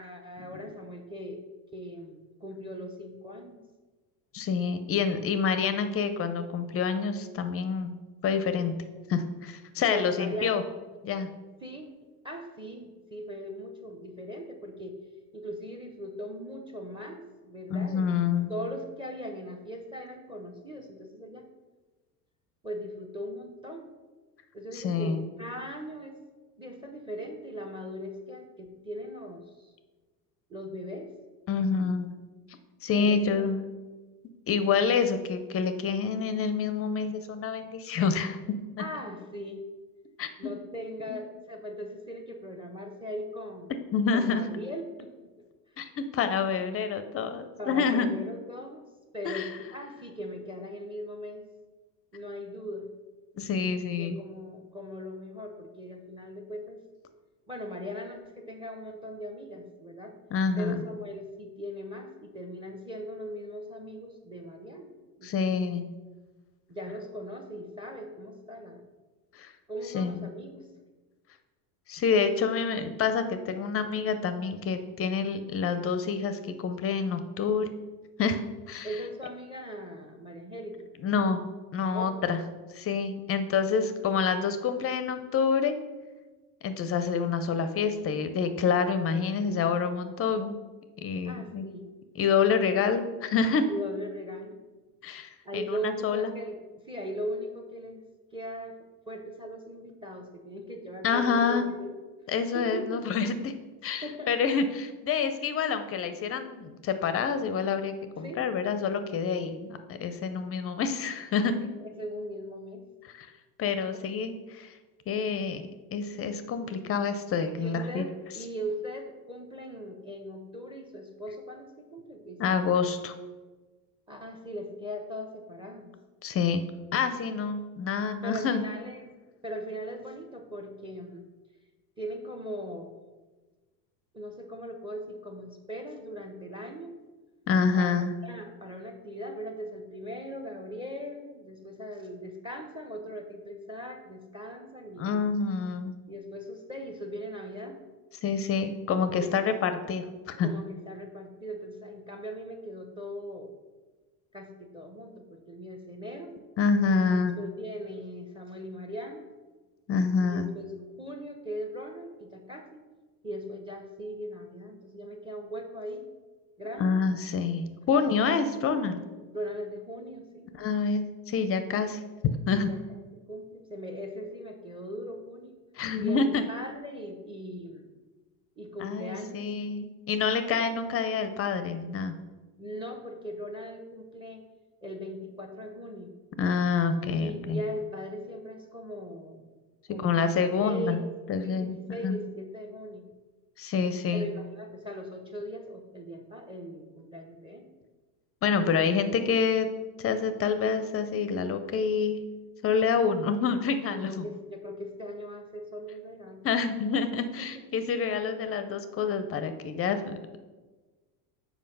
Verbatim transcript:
ahora Samuel que, que cumplió los cinco años. Sí, y, en, y Mariana que cuando cumplió años también fue diferente. O sea, lo Mariana, sintió, ya. sí, ah, sí, sí, fue mucho diferente porque inclusive disfrutó mucho más, ¿verdad? Y Ujú. todos los que habían en la fiesta eran conocidos, entonces ella pues disfrutó un montón. Entonces yo digo que Sí, cada año es, es tan diferente y la madurez que, que tienen los, los bebés ujú. Sí, es yo igual eso, que, que le queden en el mismo mes es una bendición. ah, sí, no tenga, o sea, pues entonces tiene que programarse ahí con, con Gabriel Para febrero todos. para febrero todos, pero sí, ah, sí, que me quedaran el mismo mes, no hay duda, Sí, sería sí. como, como lo mejor, porque al final de cuentas, bueno, Mariana no es que tenga un montón de amigas, ¿verdad? Pero Ajá, Samuel sí tiene más y terminan siendo los mismos amigos de Mariana. Entonces, sí, ya los conoce y sabe cómo está la, cómo son los sí. amigos. Sí, de hecho a mí me pasa que tengo una amiga también que tiene l- las dos hijas que cumplen en octubre. Esa es su amiga María Angélica. No, no Otra. otra, sí. Entonces, como las dos cumplen en octubre, entonces hace una sola fiesta. Y de claro, imagínense, se ahorra un montón. Y, Ah, sí. y doble regalo Y doble regalo. Ahí en lo una único sola. que, sí, ahí lo único que les queda fuerte es a los invitados que tienen que llevar doble Ajá, regalo. eso es lo fuerte. Pero de, es que igual, aunque la hicieran separadas, igual habría que Sí, comprar, ¿verdad? Solo que de ahí, a- es en un mismo mes. sí, es en un mismo mes. Pero sí, que es, es complicado esto de que ¿Y las usted, fiestas. y usted cumple en, en octubre y su esposo cuándo es que cumple? El principios de Agosto, octubre. Ah, sí, les queda todas separadas. sí. Ah, sí, no, nada, Pero al nada. final es, pero al final es bonito porque mm, tienen como, no sé cómo lo puedo decir, como esperas durante el año para Ajá, una, para una actividad, ¿verdad? Entonces el primero, Gabriel, después al, descansan, otro ratito Isaac, descansan y, ujú. y después usted y después viene Navidad. Sí, sí, como que está Entonces, repartido. como que está repartido. Entonces, en cambio a mí me quedó todo, casi que todo junto, porque el mío es enero, Ajá, después viene Samuel y Mariana, y ajá. después junio, que es Ronald, y ya casi, y después ya sigue Navidad. Entonces ya me queda un hueco ahí grande. Ah, sí. Junio es, Ronald. Ronald es de junio, sí. A ver, sí, ya casi. Ya casi cumple. Se me, ese sí me quedó duro junio. Día del padre y, y, y Ay, cumpleaños. sí. Y no le cae nunca Día del Padre ni nada. No, porque Ronald cumple el veinticuatro de junio Ah, ok, y ok. Día del Padre siempre es como, Sí, como como la segunda. dieciséis sí, Entonces, dieciséis ajá. diecisiete de junio. Sí, Pero sí. imagínate, o sea, los ocho días, o- el día, pa- el cumpleaños de él. Bueno, pero hay gente que se hace tal vez así la loca y solo le da uno, un Yo regalo. creo que, yo creo que este año va a ser solo un regalo. Y ese regalo es de las dos cosas para que ya.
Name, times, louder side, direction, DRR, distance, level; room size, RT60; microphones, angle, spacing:
voice 1, 0.0-1.4 1.7-3.6 9.9-10.6 11.6-11.9 12.2-14.9 15.3-18.2 18.5-21.4 22.6-23.9 24.5-26.2 26.6-29.7 30.5-31.1 32.9-33.6 38.8-39.6 40.4-43.7 44.1-45.5 47.6-48.9 49.1-51.5 52.1-52.9 54.0-56.8 57.5-60.2 60.6-64.9 65.2-65.8 66.7-68.8 69.7-70.7 78.8-80.9 81.9-82.2 91.2-91.9 93.6-94.6 95.4-96.6 96.9-98.0 98.3-98.8 99.1-102.0 102.5-103.0 104.0-104.3 108.2-108.4 111.6-112.8 117.6-122.5 124.1-125.9 128.2-129.1 129.4-131.3 132.0-133.0 134.1-136.9 137.8-137.9 138.2-145.2 146.1-147.8 149.2-149.5 150.4-153.5 154.3-156.3 157.4-159.3 160.2-160.7 161.0-162.8 163.2-166.0 166.6-167.0 167.9-168.0 169.3-170.6 172.7-175.6 175.9-177.9 178.6-179.4 182.6-184.4 184.8-186.1 187.1-189.5 189.9-190.3 190.6-191.1 191.4-193.0 194.1-197.7 203.9-206.5 207.4-207.6, equal, 10° right, 5 dB, 0.7 m, -39 dB
voice 2, 4.3-8.0 8.2-8.7 9.1-10.6 11.0-11.3 17.7-18.5 24.7-25.2 31.5-32.1 32.8-33.6 34.5-38.4 40.2-40.5 41.1-41.2 43.9-44.4 45.8-48.1 49.2-49.5 53.4-54.2 60.3-60.8 65.2-65.9 69.3-69.5 69.9-70.2 71.9-77.7 78.2-78.4 78.7-78.9 81.0-81.4 81.7-82.4 82.7-85.8 86.6-90.6 91.0-91.7 92.2-93.7 95.0-96.3 101.0-101.7 102.3-103.5 103.8-111.5 113.0-113.3 113.6-114.7 115.1-115.6 115.9-118.1 122.4-123.1 126.2-126.6 126.9-128.6 137.5-138.1 145.0-145.9 148.2-150.5 156.6-157.4 159.9-160.5 166.8-169.0 170.6-172.0 172.5-172.7 175.8-176.4 178.8-182.1 186.4-187.6 190.0-191.0 191.3-191.8 192.0-192.2 193.6-194.3 198.4-199.7 200.0-202.2 202.6-204.2 206.4-210.1, left 5 dB, 30° left, 10 dB, 0.5 m, -27 dB
5.6 x 4.8 x 5.3 m, 1.3 s
supercardioid pair, 105°, 46 cm